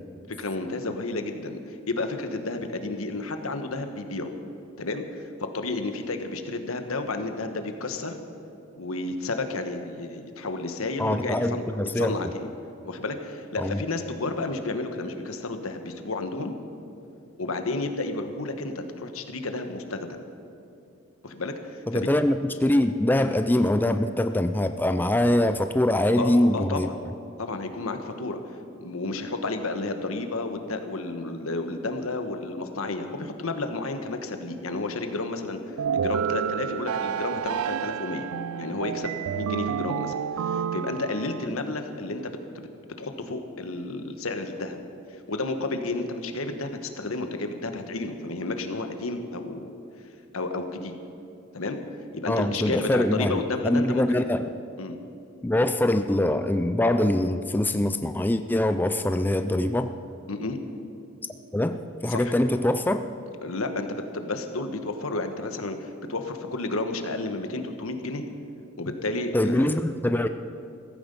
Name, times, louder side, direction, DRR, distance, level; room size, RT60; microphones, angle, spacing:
voice 1, 0.3-4.3 4.8-5.1 5.5-8.2 8.8-11.6 12.0-12.5 12.8-16.5 17.4-20.2 21.2-22.1 26.2-26.9 27.4-28.4 28.8-35.6 35.9-38.3 38.6-42.4 43.0-44.8 45.3-49.8 50.3-50.9 51.5-51.8 52.1-54.2 54.8-55.0 60.3-60.6 62.1-62.3 63.4-68.3 68.8-69.8, left 2 dB, 90° left, 7 dB, 1.3 m, -31 dB
voice 2, 11.0-12.2 13.6-13.8 21.9-26.9 52.3-54.5 55.4-59.9 61.5-63.1 69.3-70.3, left 1 dB, 10° left, 9 dB, 0.4 m, -23 dB
sound 1, 35.8-41.5, right 8 dB, 90° right, 0.3 m, -29 dB
16.0 x 14.5 x 5.3 m, 2.6 s
head